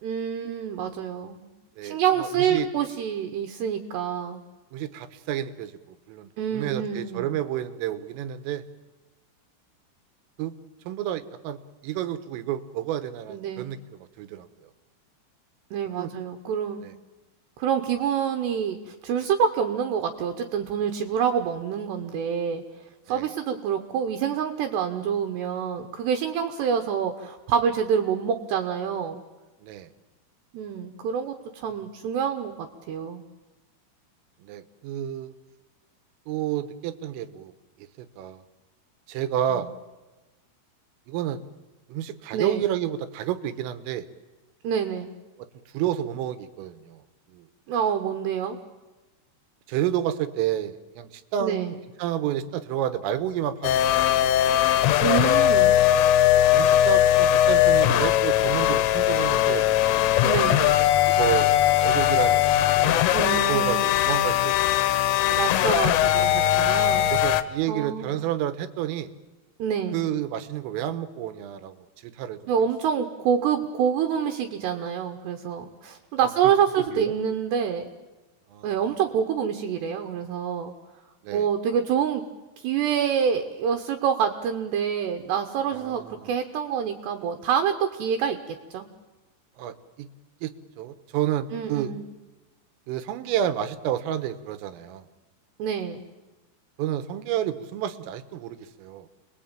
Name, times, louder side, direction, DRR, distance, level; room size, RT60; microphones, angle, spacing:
voice 1, 0.0-1.5 1.8-4.4 6.4-7.3 13.3-13.8 15.7-16.9 17.6-22.6 23.1-29.2 30.5-33.2 39.5-39.6 42.3-42.7 44.6-45.1 47.7-48.6 51.4-51.8 54.8-55.8 60.2-60.7 63.1-64.0 65.3-67.1 67.7-68.2 69.6-70.0 72.5-77.8 78.6-80.7 81.3-82.2 82.6-88.9 91.5-92.1 95.6-96.1, right 8 dB, 70° right, 6 dB, 3.0 m, -27 dB
voice 2, 4.7-8.6 10.4-10.5 10.9-14.5 16.0-16.1 16.8-16.9 23.1-23.3 29.6-29.9 34.4-35.3 36.3-37.5 38.0-38.4 39.1-39.7 41.1-41.4 41.9-44.1 45.4-45.5 45.7-47.0 47.3-47.5 49.7-54.0 56.4-59.7 60.5-60.7 61.1-61.5 61.8-62.5 62.8-64.9 67.1-69.1 69.9-71.8 72.0-72.4 76.2-76.3 76.8-77.1 78.5-78.7 81.2-81.5 85.7-86.3 89.6-90.1 90.4-90.5 90.8-91.9 92.9-95.1 96.8-99.1, right 11 dB, 85° right, 13 dB, 3.8 m, -30 dB
sound 1, 53.6-67.4, left 12 dB, 80° left, 3.5 m, -20 dB
28.5 x 20.5 x 9.0 m, 1.2 s
omnidirectional pair, 5.7 m